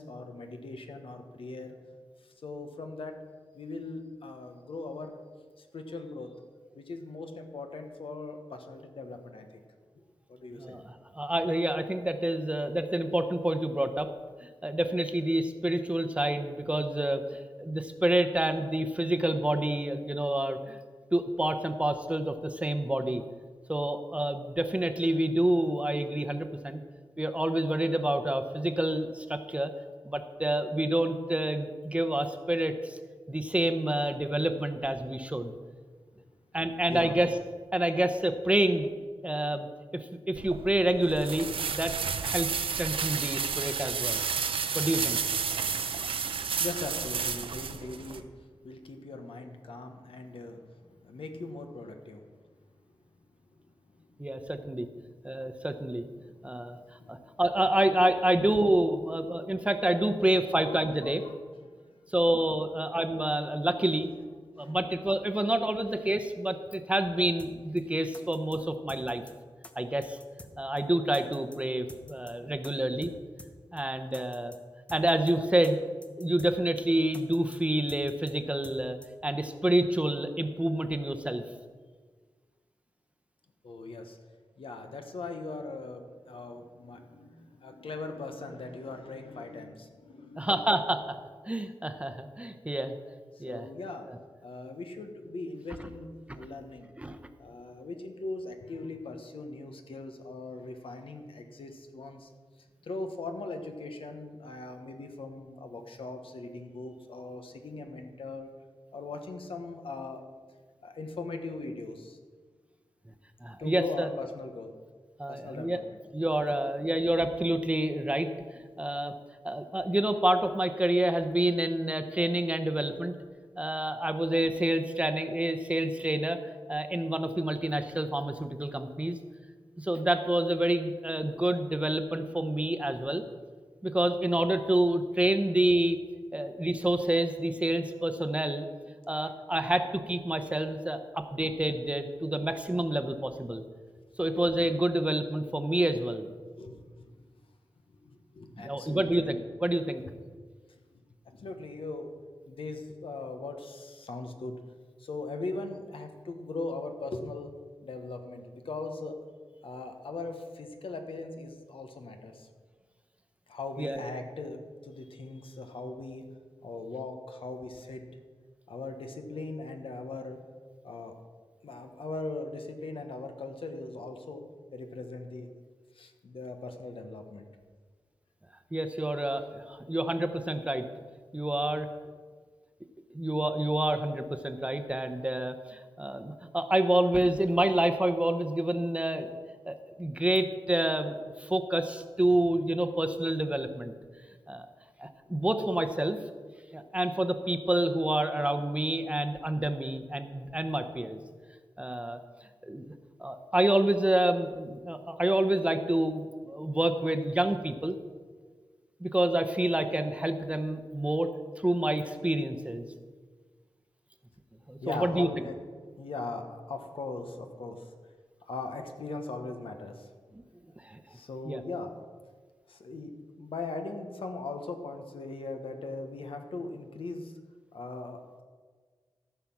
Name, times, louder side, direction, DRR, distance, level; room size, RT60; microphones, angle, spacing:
voice 1, 0.0-1.7 2.4-3.2 3.5-5.1 5.6-6.3 6.7-9.5 9.9-10.0 10.3-10.8 36.9-37.1 46.6-52.3 54.0-54.2 54.6-54.7 55.0-55.1 56.2-56.4 57.0-57.2 60.0-60.2 60.5-61.4 61.9-62.0 64.6-64.8 72.0-72.4 83.6-84.2 84.6-90.5 93.4-94.1 94.4-96.1 96.3-96.9 97.4-102.3 102.8-108.5 108.9-110.2 110.8-112.2 113.6-114.7 115.3-116.0 139.3-139.4 146.5-147.2 148.0-149.4 151.3-152.1 152.4-154.6 155.0-157.5 157.8-159.2 159.6-162.5 163.5-166.2 166.6-168.0 168.7-170.4 170.8-171.1 171.6-174.4 174.7-175.5 175.9-177.5 214.8-215.6 216.0-217.9 218.5-220.1 221.1-221.9 222.7-223.1 223.4-227.3 227.7-228.4, left 3 dB, 85° left, 6 dB, 1.2 m, -40 dB
voice 2, 10.5-14.1 14.4-20.8 21.1-23.2 23.7-26.8 27.2-29.7 30.0-33.0 33.3-35.5 36.5-37.3 37.7-38.9 39.2-42.0 42.2-44.2 44.7-45.2 54.2-54.9 55.2-56.0 56.4-56.8 57.1-61.2 62.1-64.1 64.6-69.2 69.8-70.2 70.6-73.1 73.7-74.5 74.9-75.8 76.2-79.0 79.2-81.4 90.4-91.0 91.5-93.0 93.4-93.7 94.1-94.2 96.3-96.4 97.0-97.2 113.4-114.1 115.2-115.8 116.1-118.3 118.8-119.1 119.4-123.1 123.6-126.4 126.7-129.2 129.8-133.2 133.8-136.0 136.3-138.7 139.1-143.6 144.2-146.3 148.6-150.0 163.8-164.0 178.7-180.9 181.3-181.9 183.1-189.3 189.7-193.9 194.5-194.7 195.0-196.2 196.7-201.2 201.8-202.2 202.6-202.9 203.2-208.0 209.0-211.3 211.6-212.9 214.7-215.5 220.8-221.0 221.5-221.6, right 1 dB, 15° right, 8 dB, 0.8 m, -28 dB
sound 1, 40.4-48.2, right 6 dB, 80° right, 0.6 m, -31 dB
sound 2, 67.4-67.5 67.8-67.9 68.1-68.6 68.9-69.3 69.6-69.7 70.0-70.5 70.8-70.9 71.1-71.6 71.9-72.3 72.6-72.7 73.0-73.1 73.4-73.5 73.8-73.9 74.1-74.6 74.9-75.3 75.6-75.7 76.0-76.5 76.8-76.9 77.1-77.6 77.9-78.3 78.6-78.8 79.0-79.1, left 1 dB, 15° left, 0.9 m, -49 dB
14.0 x 5.8 x 6.1 m, 1.5 s
wide cardioid pair, 90°, 9 cm